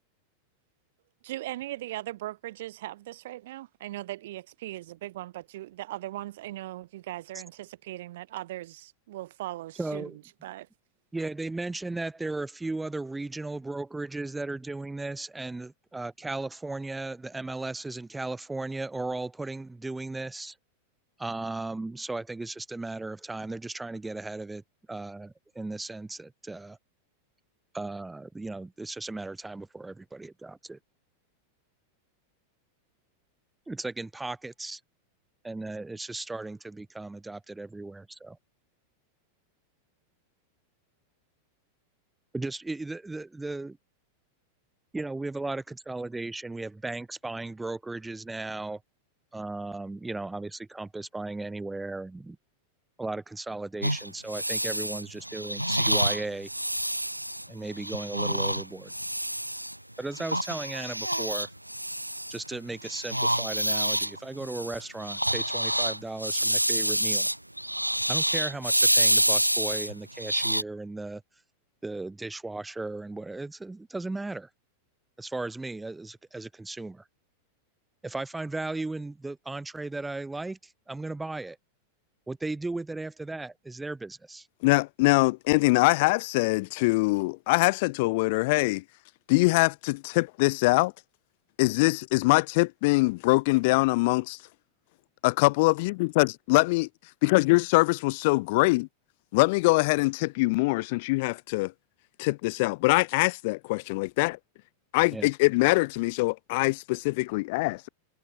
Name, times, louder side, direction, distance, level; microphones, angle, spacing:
voice 1, 1.2-10.1 10.4-10.7, right 15 dB, 55° right, 3.2 m, -39 dB
voice 2, 9.8-10.2 11.1-20.5 21.2-24.6 24.9-26.8 27.7-30.8 33.7-34.8 35.4-38.4 42.3-43.8 44.9-48.8 49.3-52.4 53.0-56.5 57.5-58.9 60.0-61.5 62.3-67.3 68.1-71.2 71.8-74.5 75.2-77.0 78.0-81.6 82.3-84.5 105.1-105.3, right 2 dB, 10° right, 4.9 m, -36 dB
sound 1, 53.8-59.8 60.1-62.6 62.8-70.6, right 1 dB, 90° right, 1.0 m, -27 dB
voice 3, 84.6-88.8 89.3-90.9 91.6-94.4 95.2-96.9 97.2-98.9 99.3-101.7 102.2-104.4 104.9-107.9, left 24 dB, 50° left, 0.5 m, -23 dB
figure-of-eight pair, 90°, 0 cm